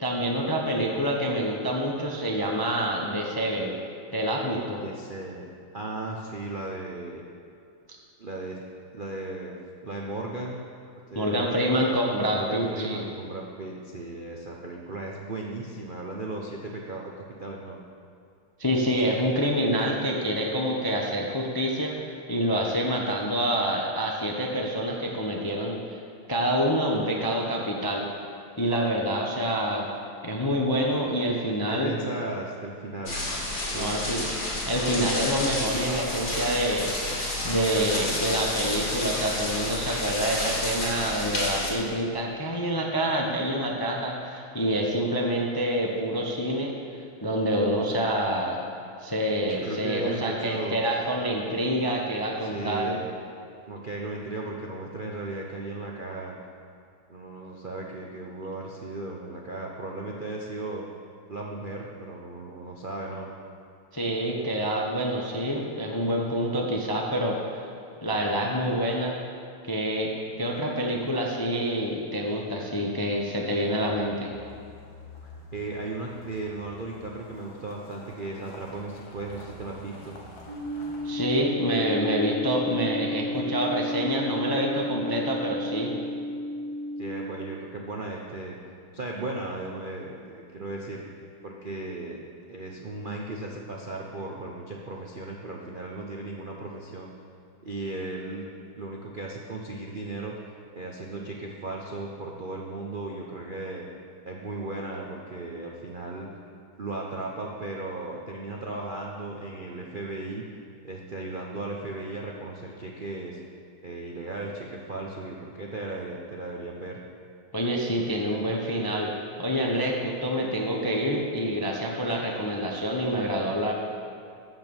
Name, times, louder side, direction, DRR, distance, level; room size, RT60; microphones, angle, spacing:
voice 1, 0.0-3.7 4.1-4.8 11.1-13.0 18.6-26.0 26.3-28.0 28.6-29.9 30.2-32.0 33.7-34.3 34.7-46.7 47.2-48.6 49.0-53.0 63.9-67.7 68.0-69.2 69.6-70.1 70.4-74.3 81.0-85.9 117.5-119.1 119.4-123.7, equal, 30° left, -1 dB, 0.4 m, -27 dB
voice 2, 4.8-5.5 5.7-7.2 8.2-8.6 8.9-9.5 9.8-10.6 11.1-11.8 12.3-17.8 31.7-33.2 33.6-34.2 49.5-50.9 52.4-53.0 53.7-56.4 57.1-60.8 61.3-63.3 75.5-80.2 87.0-88.6 88.9-91.0 91.4-92.2 92.5-97.1 97.6-98.4 98.7-100.3 100.7-103.8 104.2-106.3 106.8-110.4 110.8-113.4 113.8-117.0, right 2 dB, 85° right, -1 dB, 0.4 m, -36 dB
sound 1, 33.1-41.7, left 1 dB, 45° left, 3.1 m, -30 dB
je carongravel, 73.7-81.2, left 1 dB, 70° left, 2.3 m, -48 dB
sound 2, 80.5-87.2, left 1 dB, 20° right, 3.7 m, -32 dB
14.0 x 6.0 x 7.1 m, 2.4 s
omnidirectional pair, 2.4 m